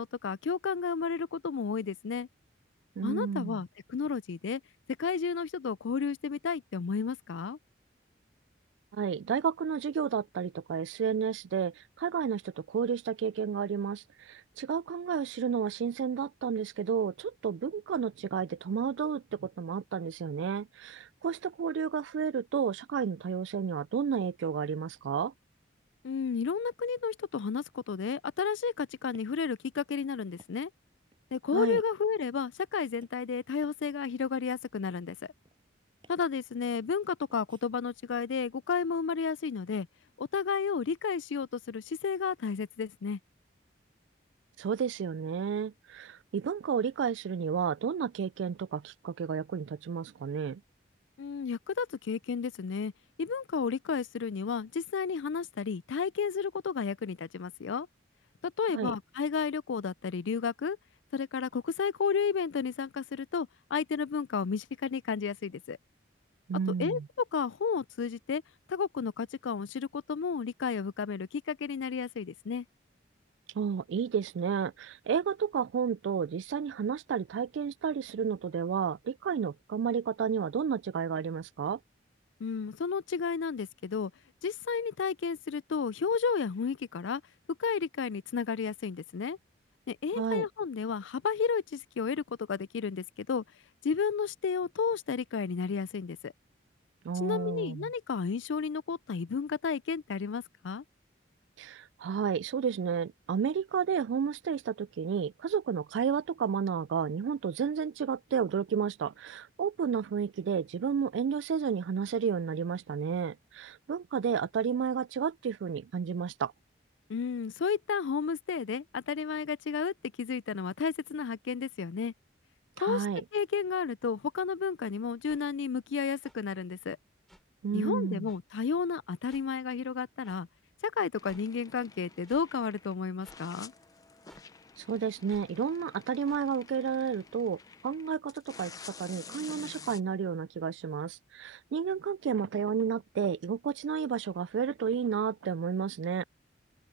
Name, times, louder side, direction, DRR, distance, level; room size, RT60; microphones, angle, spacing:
voice 1, 0.0-2.3 3.0-4.6 5.0-7.6 26.0-30.7 31.3-35.2 36.1-39.9 40.2-43.2 51.2-52.9 53.2-57.9 58.4-60.8 61.1-65.8 66.8-67.0 67.3-68.4 68.7-72.7 82.4-84.1 84.4-87.2 87.6-89.4 89.9-93.4 93.8-96.3 97.2-100.8 117.1-122.1 122.8-123.1 123.3-127.0 127.7-130.5 130.8-133.7, left 6 dB, 85° left, 0.4 m, -32 dB
voice 2, 3.0-3.6 8.9-25.3 31.5-31.8 44.6-50.6 58.7-58.9 66.5-67.1 73.5-81.8 90.2-90.5 97.0-97.9 101.6-116.5 122.8-123.2 127.6-128.3 134.8-146.2, right 7 dB, 80° right, 0.3 m, -31 dB
sound 1, 28.7-37.7, right 1 dB, 25° right, 6.1 m, -66 dB
sound 2, 125.3-125.4 126.2-126.4 127.3-127.4 128.2-128.4 129.3-129.4 130.2-130.4 131.2-131.4 132.3-132.5 133.2-133.4 134.3-134.5 135.3-135.5 136.2-136.4, equal, ahead, 5.9 m, -57 dB
sound 3, 131.1-132.9 133.2-140.0, left 5 dB, 20° left, 0.5 m, -50 dB
open air
head